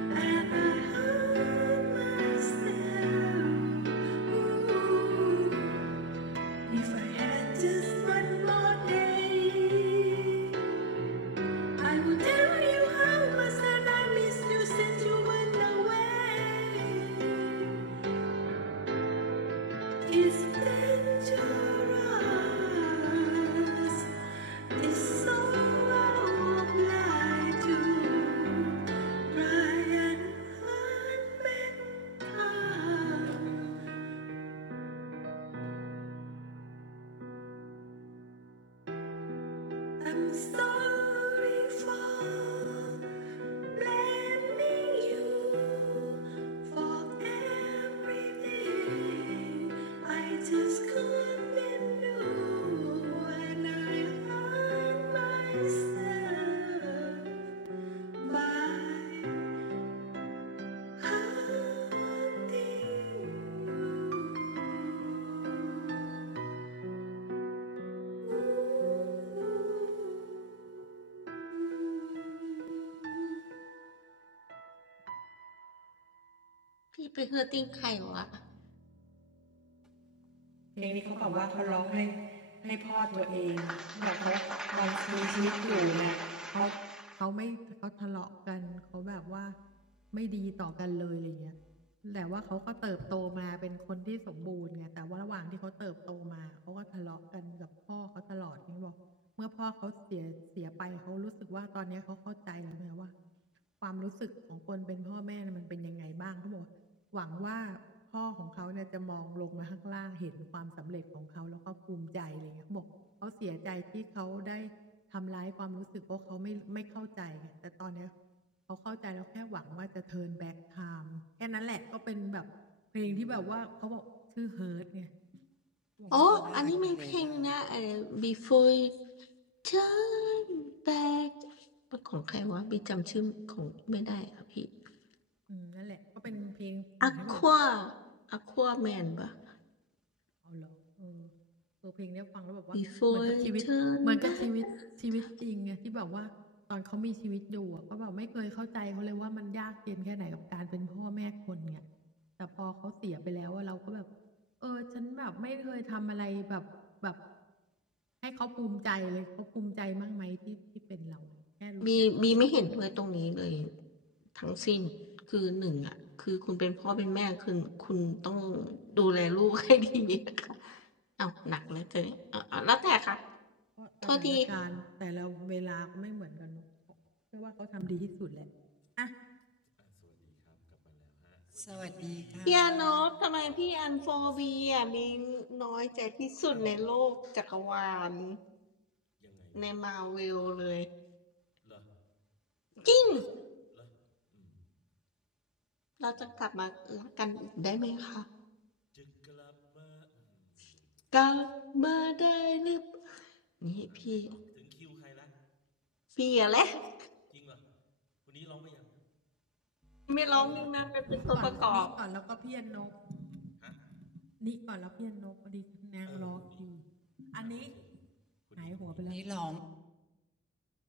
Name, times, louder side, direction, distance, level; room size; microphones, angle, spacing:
voice 1, 0.0-75.9 80.8-86.8 87.2-89.5 90.1-91.5 92.0-98.9 99.4-103.1 103.8-106.6 107.1-107.8 108.1-112.8 113.2-114.7 115.1-117.5 117.8-118.1 118.8-122.4 122.9-124.0 124.4-125.1 126.0-126.2 135.5-136.0 136.2-136.8 137.3-137.4 140.5-140.7 141.0-141.3 141.8-142.8 143.1-143.6 144.0-144.6 145.0-146.3 146.7-151.8 152.4-154.0 154.6-156.6 157.0-157.1 158.2-160.6 160.9-161.3 161.6-161.9 173.8-176.6 177.3-178.4 179.0-179.2 210.4-210.5 211.1-213.4 213.7-213.8 214.4-216.8 217.3-217.7 218.6-219.1, right 3 dB, 55° right, 1.4 m, -33 dB
voice 2, 77.0-78.3 126.1-128.9 129.6-131.3 131.9-134.3 134.6-134.7 137.0-137.9 138.3-139.3 142.7-144.8 161.8-163.7 164.4-164.9 165.3-165.9 166.2-170.8 171.2-173.2 174.0-174.5 182.5-188.4 189.5-190.9 192.8-193.2 196.0-198.2 201.1-201.5 201.7-203.3 203.6-204.3 206.2-206.8 210.1-211.9, left 4 dB, 90° left, 0.9 m, -30 dB
voice 3, 83.6-86.9 123.1-123.3 126.9-127.4 181.6-182.5 219.0-219.6, equal, 5° right, 1.6 m, -40 dB
voice 4, 179.8-180.6 180.8-182.9 183.2-184.8 186.5-186.7 189.2-189.6 190.1-190.6 191.6-191.8 193.0-193.1 193.7-193.9 194.3-194.6 196.1-196.3 198.9-200.9 203.7-205.3 207.3-207.6 208.3-208.9 213.6-213.7 216.1-216.6 217.4-217.9 218.5-219.3, left 2 dB, 70° left, 4.1 m, -57 dB
27.5 x 27.0 x 5.9 m
head